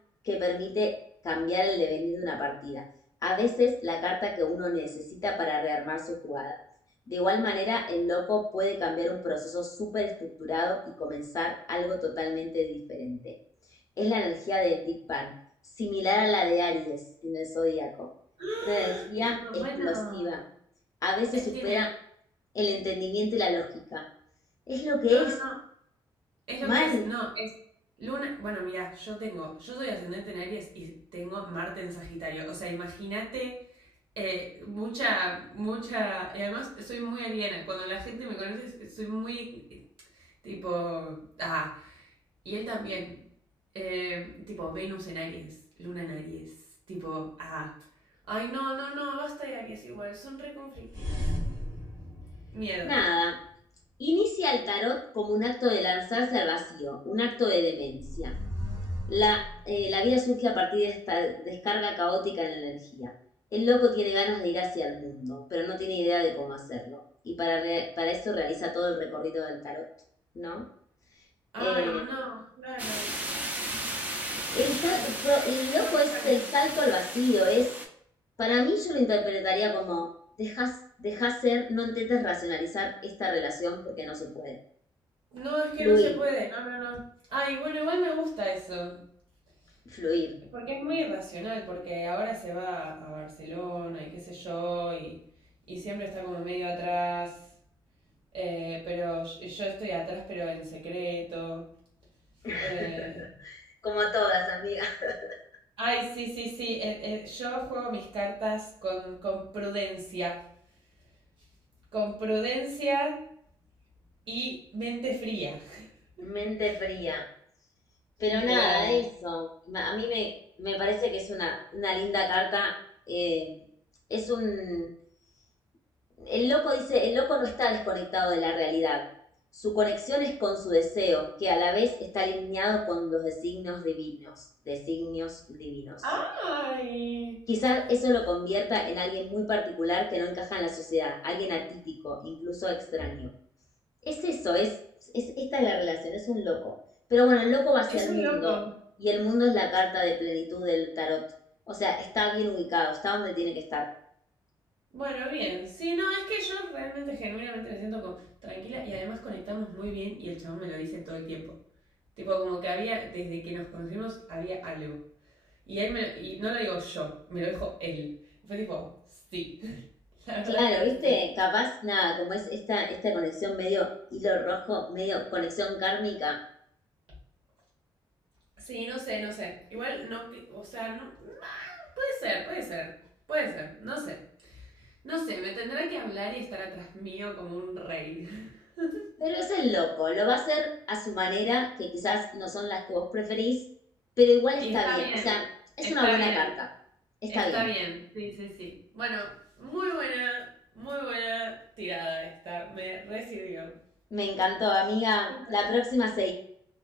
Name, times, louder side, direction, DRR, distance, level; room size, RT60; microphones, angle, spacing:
voice 1, 0.2-0.9 1.2-2.8 3.2-6.6 7.1-13.3 14.0-15.3 15.8-18.1 18.6-20.4 21.0-21.9 22.5-24.0 24.7-25.3 26.6-27.1 52.8-53.4 54.0-58.3 59.1-63.1 63.5-67.0 67.2-69.8 70.3-70.7 71.6-72.0 74.5-77.7 78.4-80.1 80.4-80.7 81.0-84.6 85.8-86.1 89.9-90.4 102.4-105.3 116.2-117.3 118.2-120.3 120.6-122.8 123.1-123.6 124.1-124.9 126.2-129.0 129.5-136.0 137.5-143.3 144.1-144.7 145.1-146.7 147.1-148.6 149.0-151.2 151.7-153.9 170.6-176.4 189.2-193.6 194.2-195.4 195.8-196.7 197.2-197.7 204.1-206.3, left 2 dB, 40° left, 0 dB, 0.5 m, -28 dB
voice 2, 18.4-20.4 21.3-21.8 25.0-25.6 26.5-27.5 28.0-33.5 34.2-39.8 40.4-42.1 42.4-43.2 43.7-45.5 45.8-46.4 46.9-47.7 48.3-51.1 52.5-53.0 71.5-73.1 74.8-75.0 75.4-76.3 85.3-87.0 87.3-89.0 90.5-95.2 95.7-97.4 98.3-101.6 102.6-103.2 105.8-110.4 111.9-113.2 114.3-115.9 116.2-116.3 116.6-116.8 118.3-119.0 136.0-137.4 147.9-148.7 154.9-161.5 162.2-165.0 165.7-168.1 168.5-168.9 169.3-169.8 170.2-171.1 178.6-182.9 183.3-189.0 194.6-195.4 195.8-196.5 197.3-200.5 200.7-203.8 205.3-205.4, right 1 dB, 80° right, -4 dB, 1.1 m, -34 dB
sound 1, 50.9-53.3 57.8-60.1, left 1 dB, 45° right, 1.1 m, -35 dB
sound 2, 72.8-77.9, right 1 dB, 15° right, 0.4 m, -35 dB
2.4 x 2.3 x 2.2 m, 0.63 s
wide cardioid pair, 150°, 9 cm